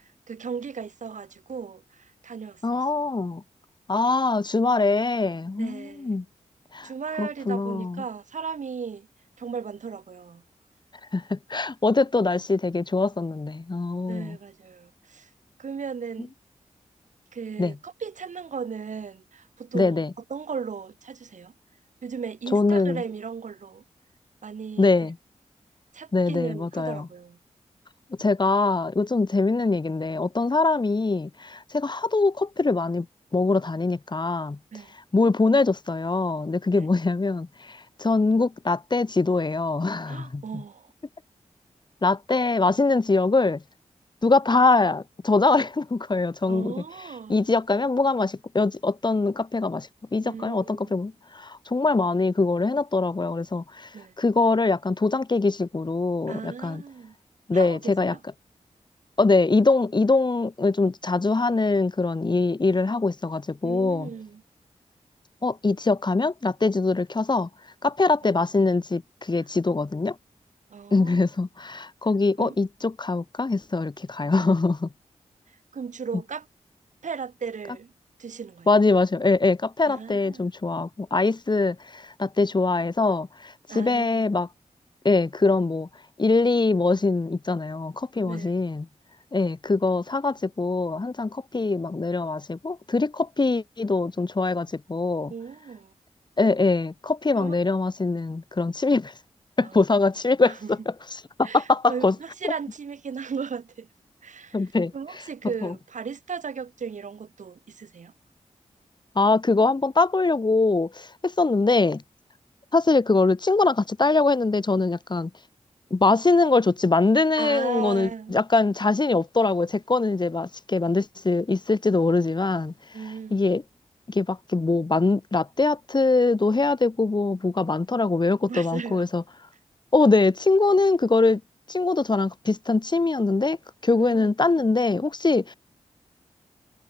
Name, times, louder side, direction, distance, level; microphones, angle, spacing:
voice 1, 0.3-2.8 5.6-6.1 6.8-9.1 9.4-10.4 14.1-15.3 15.6-16.3 17.3-20.0 20.3-21.5 22.0-23.8 24.4-25.1 25.9-27.4 34.7-34.9 36.7-36.9 40.1-40.9 46.5-47.5 50.2-50.9 53.9-54.1 56.3-57.1 57.5-58.2 63.6-64.4 70.7-71.2 72.4-72.5 74.2-74.6 75.7-76.4 77.0-77.9 78.2-78.7 79.9-80.5 83.7-84.3 88.3-88.5 95.3-95.9 97.3-97.6 99.6-99.7 100.4-100.7 101.4-103.9 104.2-104.6 104.9-108.1 117.4-118.4 122.9-123.5 128.5-129.0 134.0-134.3, right 6 dB, 75° right, 2.7 m, -36 dB
voice 2, 2.6-3.4 3.9-6.2 6.7-6.9 7.2-8.0 11.1-14.4 17.6-17.8 19.7-20.1 22.5-23.0 24.8-25.2 26.1-27.1 28.2-33.1 33.3-34.6 35.1-40.6 42.0-43.6 44.2-46.8 47.3-53.9 54.2-56.8 57.5-58.1 59.2-64.1 65.4-67.5 67.8-70.1 70.9-74.9 78.7-84.5 85.0-85.9 86.2-88.9 89.3-95.3 96.4-99.1 99.6-102.1 102.4-102.5 104.5-104.9 105.6-105.7 109.1-112.0 112.7-115.3 115.9-122.7 123.3-123.6 124.1-129.2 129.9-131.4 131.7-133.6 133.8-135.5, left 3 dB, 35° left, 1.3 m, -23 dB
cardioid pair, 50°, 13 cm